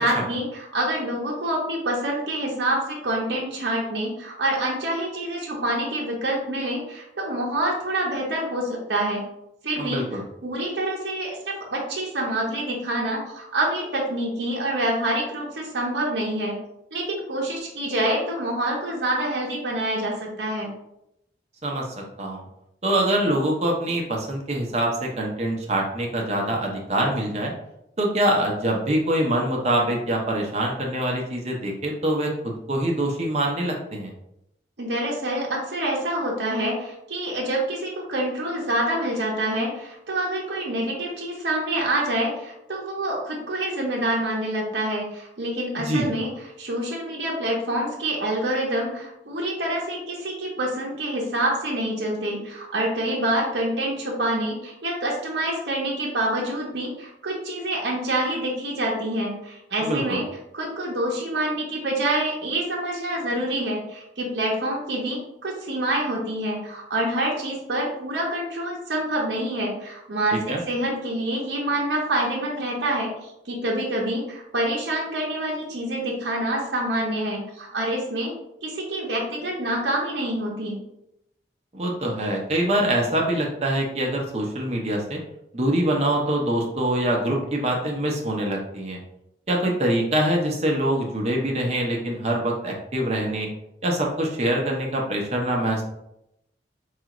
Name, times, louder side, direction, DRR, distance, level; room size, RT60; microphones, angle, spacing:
voice 1, 0.0-9.2 9.6-10.0 10.4-16.6 16.9-20.7 34.8-46.3 46.6-60.3 60.5-78.3 78.6-80.8, right 1 dB, 70° right, -3 dB, 0.8 m, -26 dB
voice 2, 9.8-10.2 21.6-22.4 22.8-27.5 28.0-34.1 45.8-46.1 59.8-60.2 70.3-70.6 81.7-85.2 85.5-89.0 89.5-93.5 93.8-95.8, right 1 dB, 35° right, 0 dB, 0.7 m, -24 dB
4.7 x 2.4 x 3.0 m, 0.82 s
head